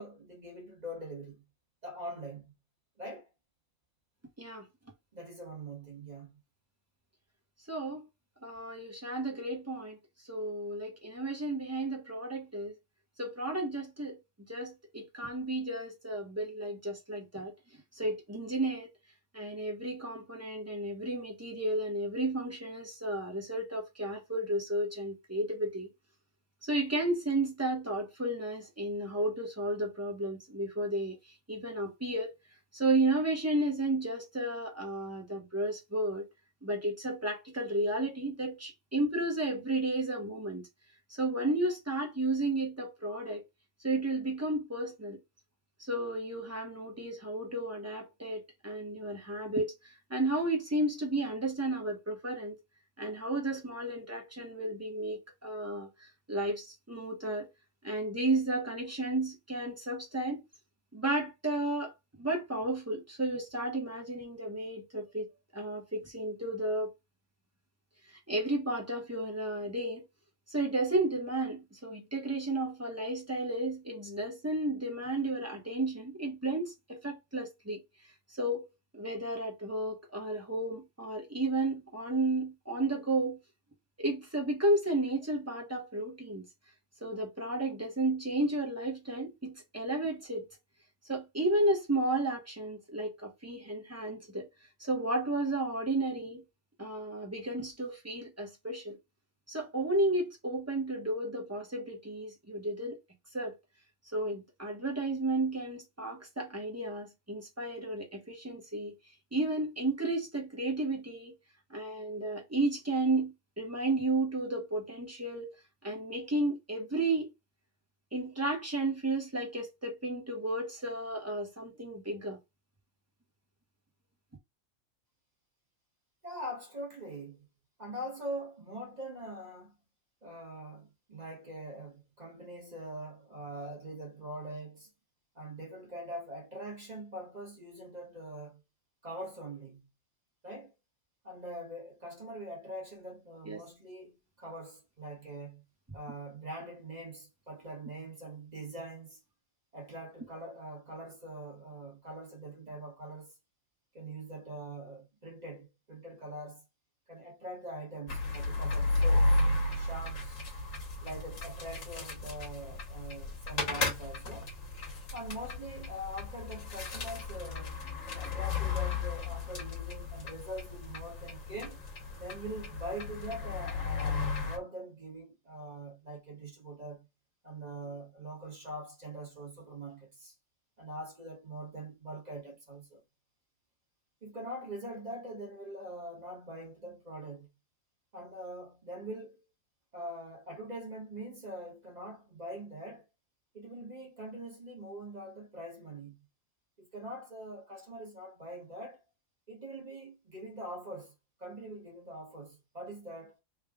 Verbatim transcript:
they gave it to door delivery, the online, right? Yeah. That is the one more thing. Yeah. So, uh, you shared the great point. So, like innovation behind the product is so product just just it can't be just uh, built like just like that. So it engineered and every component and every material and every function is a result of careful research and creativity. So you can sense the thoughtfulness in how to solve the problems before they even appear. So innovation isn't just uh, uh, the buzzword, but it's a practical reality that sh- improves everyday's uh, moments. So when you start using it, the product, so it will become personal. So you have noticed how to adapt it and your habits and how it seems to be understand our preference and how the small interaction will be make uh, life smoother and these uh, connections can subside but uh, but powerful. So you start imagining the way it uh, fit, uh, fits into the every part of your uh, day. So it doesn't demand so integration of a lifestyle is it doesn't demand your attention, it blends effortlessly. So whether at work or home or even on on the go, it uh, becomes a natural part of routines. So the product doesn't change your lifestyle, it elevates it. So even a small actions like coffee enhanced so what was the ordinary uh, begins to feel a special. So owning it's open to door the possibilities you didn't accept. So it, advertisement can sparks the ideas, inspire your efficiency, even encourage the creativity, and uh, each can remind you to the potential and making every interaction feels like a stepping towards uh, uh, something bigger. Yeah, absolutely. And also, more than uh, uh, like uh, companies, uh, uh, the products and different kind of attraction purpose using that uh, covers only, right? And uh, the customer attraction that uh, Yes. mostly covers like uh, uh, branded names, particular names and designs, attract color uh, colors, uh, uh, colors, different type of colors can use that uh, printed printed colors can attract the items like the type of soaps, shamps, like that attract the uh, sunglasses also. And mostly uh, after that customers uh, can attract to that uh, after using and results with more than gain, then will buy to that uh, uh, more than giving uh, like a distributor and uh, local shops, general stores, supermarkets, and ask to that more than bulk items also. If cannot result that, uh, then will uh, not buying the product, and uh, then will uh, advertisement means uh, if cannot buying that, it will be continuously moving on the price money. If cannot uh, customer is not buying that, it will be giving the offers. Company will giving the offers. What is that?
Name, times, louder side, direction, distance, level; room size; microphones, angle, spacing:
voice 1, 0.0-1.4 1.8-2.5 3.0-3.3 5.1-6.3 126.2-127.5 127.8-129.7 130.2-134.9 135.3-138.6 139.0-139.9 140.4-140.7 141.2-145.6 145.9-149.2 149.7-153.3 153.9-156.6 157.1-159.4 159.7-160.4 161.0-164.5 165.1-167.8 168.1-171.8 172.2-177.1 177.4-180.3 180.8-183.0 184.2-187.5 188.1-189.4 189.9-193.0 193.5-196.2 196.8-199.0 199.5-201.1 201.4-203.4, right 1 dB, 35° right, 1.3 m, -43 dB
voice 2, 7.7-8.1 8.4-10.0 10.2-12.8 13.2-17.5 17.9-18.9 19.3-25.9 26.6-31.2 31.5-32.3 32.7-36.2 36.6-40.7 41.1-43.4 43.8-45.2 45.8-52.6 53.0-57.5 57.8-60.4 60.9-61.9 62.2-65.3 65.5-66.9 68.1-70.0 70.5-77.8 78.3-78.7 78.9-83.4 84.0-86.5 87.0-90.4 91.1-94.5 94.8-96.4 96.8-99.0 99.5-103.0 103.3-103.6 104.1-109.0 109.3-111.3 111.7-115.5 115.8-117.3 118.1-122.4 143.5-143.6, right 2 dB, 15° right, 1.0 m, -33 dB
sound 1, 158.1-174.6, left 2 dB, 85° left, 1.4 m, -33 dB
3.5 x 2.4 x 3.5 m
omnidirectional pair, 1.3 m